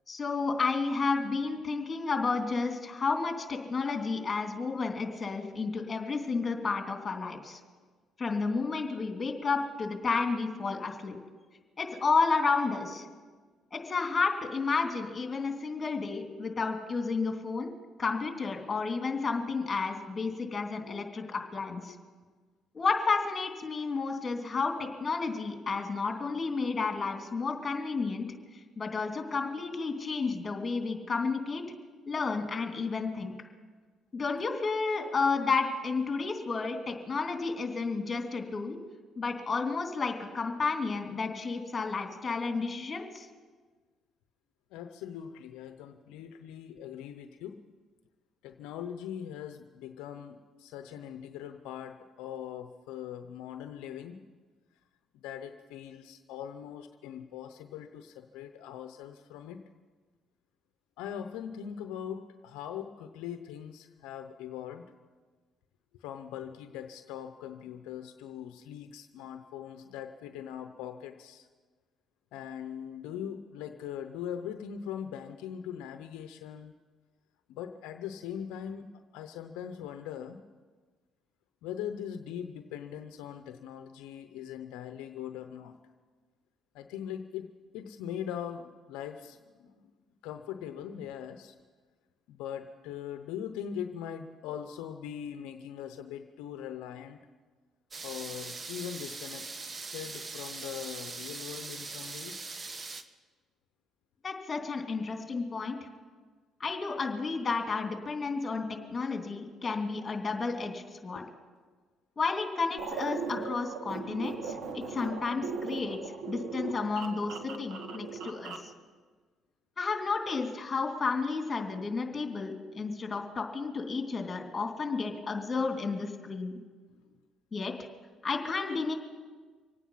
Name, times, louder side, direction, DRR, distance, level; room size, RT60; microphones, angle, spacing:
voice 1, 0.1-7.6 8.2-11.2 11.8-13.1 13.7-17.7 18.0-22.0 22.7-28.2 28.8-31.7 32.1-33.3 34.1-38.8 39.2-43.3 104.2-105.8 106.6-111.2 112.2-118.7 119.8-126.6 127.5-127.7 128.2-128.9, left 4 dB, 35° left, 3 dB, 3.0 m, -31 dB
voice 2, 44.7-47.6 48.4-54.2 55.1-59.6 61.0-64.8 66.0-71.5 72.3-76.7 77.5-80.4 81.6-85.8 86.7-89.9 90.2-91.5 92.3-97.2 98.0-99.5 99.9-102.5 111.1-111.2 126.9-127.0, left 9 dB, 90° left, 7 dB, 0.7 m, -41 dB
Laida faucet, 97.9-103.0, right 3 dB, 35° right, 1.1 m, -41 dB
sound 1, 112.8-118.7, right 5 dB, 75° right, 1.2 m, -38 dB
25.5 x 9.3 x 5.7 m, 1.4 s
supercardioid pair, 75°, 0 cm